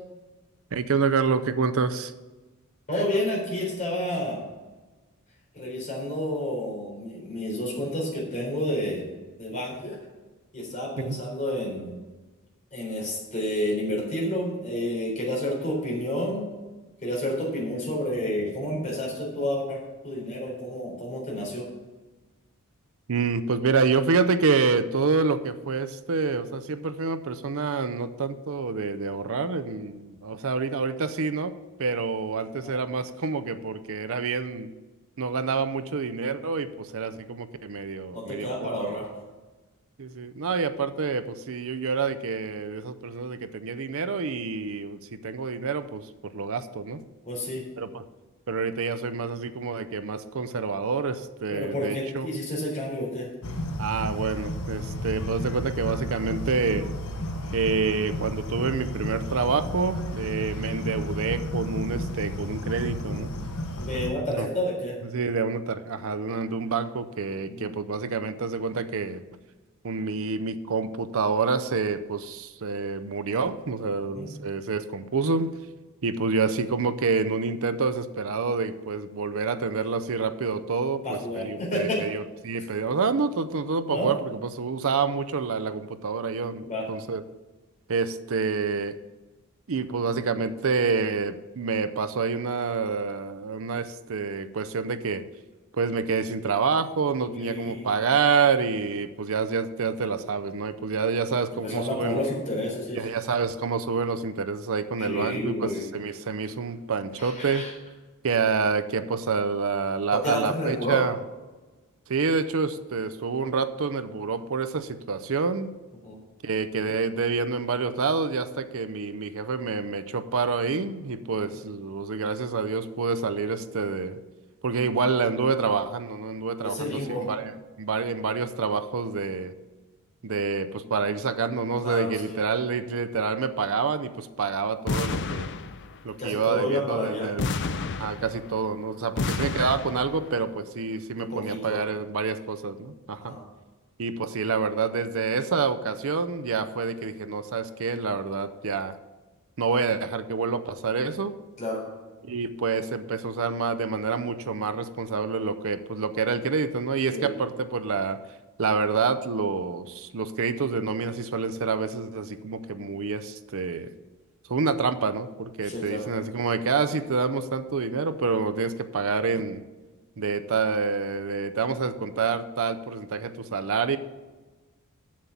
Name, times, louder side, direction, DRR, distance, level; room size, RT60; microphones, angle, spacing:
voice 1, 0.7-2.1 11.0-11.2 23.1-31.5 31.8-34.7 35.2-39.0 40.0-47.0 47.8-48.0 48.5-52.3 53.8-56.9 57.5-63.3 64.4-64.5 65.0-69.2 69.8-75.5 76.0-87.2 87.9-89.0 89.7-95.2 95.8-102.2 103.0-107.7 108.2-111.2 112.1-115.7 116.4-124.2 124.6-127.5 127.8-129.5 130.2-135.5 136.0-137.5 138.0-143.4 144.0-148.9 149.6-151.3 152.2-158.2 158.6-163.9 164.5-169.6 170.2-174.0, right 5 dB, 65° right, 12 dB, 0.6 m, -27 dB
voice 2, 2.9-4.4 5.5-9.0 9.4-10.0 10.5-11.9 12.7-16.4 17.0-21.6 32.6-32.7 38.1-39.1 47.3-47.7 51.5-53.3 63.8-65.0 67.5-67.7 74.1-74.3 81.0-82.0 83.9-84.1 86.6-86.9 97.2-97.9 101.3-101.4 101.6-103.0 105.0-105.9 107.2-107.7 110.1-111.0 116.0-116.2 126.6-127.3 131.8-132.4 136.2-137.3 141.1-141.8 143.2-143.4 151.6-151.9 157.1-157.3 165.6-166.1, left 1 dB, 35° left, -2 dB, 3.9 m, -30 dB
sound 1, 53.4-64.1, equal, 75° left, 1.1 m, -33 dB
sound 2, 134.9-136.1 137.4-138.6 139.2-140.3, left 4 dB, 55° left, 0.5 m, -30 dB
7.4 x 7.4 x 7.0 m, 1.2 s
head